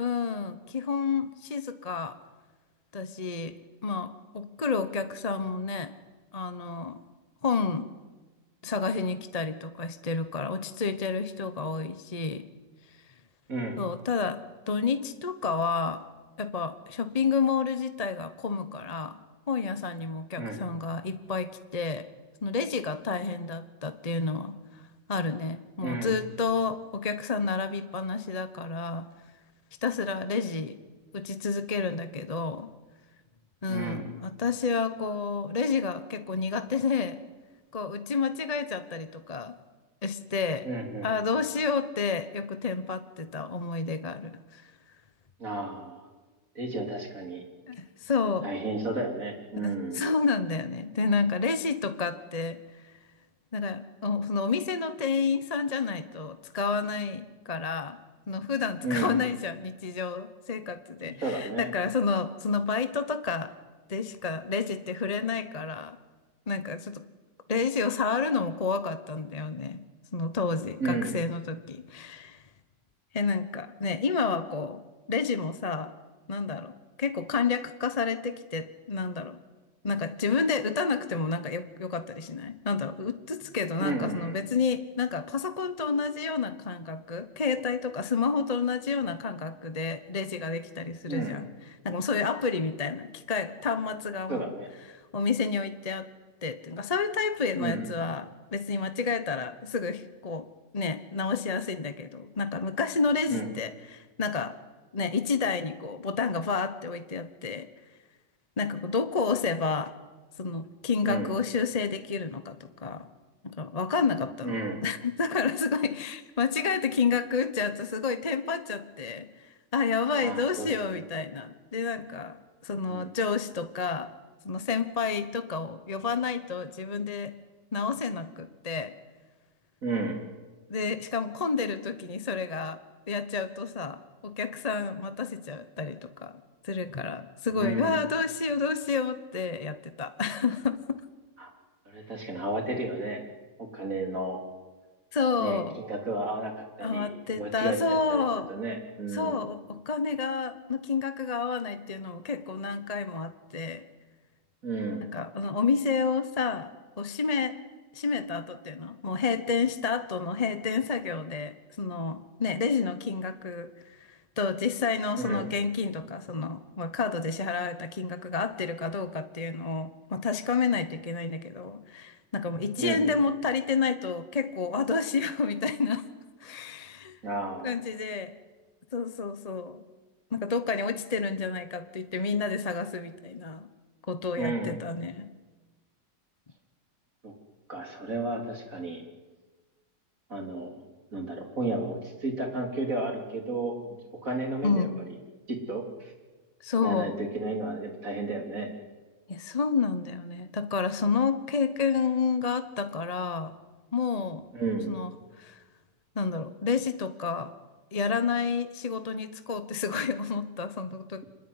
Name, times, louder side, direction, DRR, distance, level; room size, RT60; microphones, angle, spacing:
voice 1, 0.0-2.2 2.9-5.9 6.3-7.0 7.4-7.9 8.6-12.5 13.8-16.0 16.4-19.2 19.5-22.1 22.4-24.6 25.1-29.1 29.8-30.8 31.1-32.7 33.6-37.2 37.7-39.5 40.0-40.7 41.0-44.6 47.7-48.5 49.6-52.6 53.5-58.0 58.3-63.5 63.9-66.0 66.5-67.0 67.5-69.8 70.1-72.4 73.1-75.9 76.3-79.4 79.8-91.5 91.8-94.5 95.1-96.1 96.4-104.6 104.9-107.7 108.6-109.9 110.4-113.1 113.4-119.5 119.7-122.4 122.6-124.1 124.4-127.4 127.7-128.9 130.7-132.8 133.1-141.0 145.1-145.8 146.8-148.5 149.1-153.8 155.0-156.7 157.0-157.6 157.9-176.1 176.4-177.2 177.6-178.4 178.9-179.8 180.3-183.7 184.1-185.3 194.6-195.0 196.6-197.2 199.3-203.5 203.9-204.5 204.9-205.1 205.4-205.6 206.1-207.5 207.9-211.2, left 5 dB, 25° left, 11 dB, 0.9 m, -30 dB
voice 2, 13.5-13.8 20.4-20.6 25.8-26.1 33.7-34.1 40.6-41.1 45.4-46.0 46.6-47.4 48.4-50.1 58.8-59.2 61.0-61.7 70.8-71.1 83.8-84.4 91.1-91.4 94.3-94.7 97.6-97.9 103.3-103.5 111.0-111.3 114.4-114.8 120.2-121.1 122.8-123.1 129.8-130.2 137.5-138.0 141.4-141.5 141.9-143.3 143.6-144.4 145.4-149.4 154.6-155.1 165.2-165.5 172.8-173.1 177.2-177.7 184.4-184.8 187.2-187.3 187.7-189.0 190.3-190.8 191.1-194.0 194.2-195.1 195.5-196.1 196.8-198.7 204.5-205.0, right 2 dB, 45° right, 3 dB, 4.0 m, -33 dB
26.0 x 21.0 x 9.7 m, 1.3 s
omnidirectional pair, 2.0 m